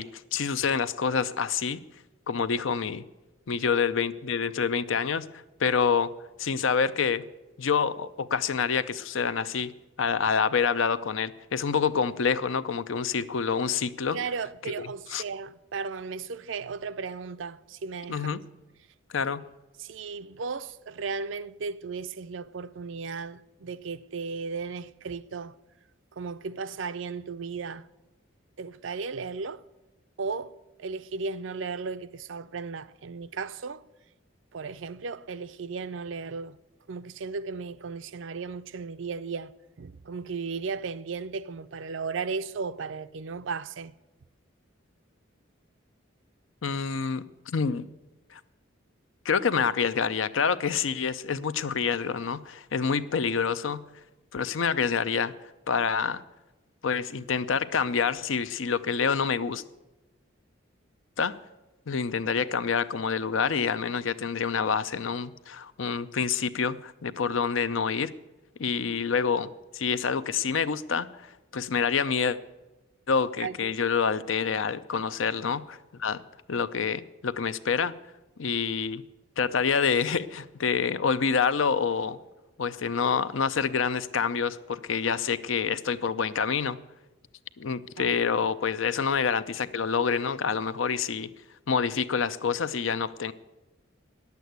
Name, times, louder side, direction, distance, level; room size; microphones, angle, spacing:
voice 1, 0.0-1.8 2.3-3.0 3.5-5.3 5.6-6.1 6.4-7.2 7.6-9.7 10.0-14.2 14.8-15.2 18.1-18.4 19.1-19.4 46.6-47.8 48.3-48.4 49.2-53.9 54.3-55.3 55.7-56.2 56.8-59.6 61.2-61.4 61.9-68.1 68.6-71.1 71.5-72.4 73.1-76.2 76.5-77.9 78.4-79.0 79.4-82.2 82.6-86.8 87.6-91.3 91.7-93.3, left 6 dB, 80° left, 0.6 m, -27 dB
voice 2, 14.1-18.4 19.8-25.6 26.1-27.9 28.6-29.6 30.2-33.8 34.5-36.6 36.9-39.5 39.8-43.9 73.4-73.8 88.0-88.2, right 5 dB, 70° right, 0.5 m, -35 dB
10.5 x 8.3 x 9.3 m
head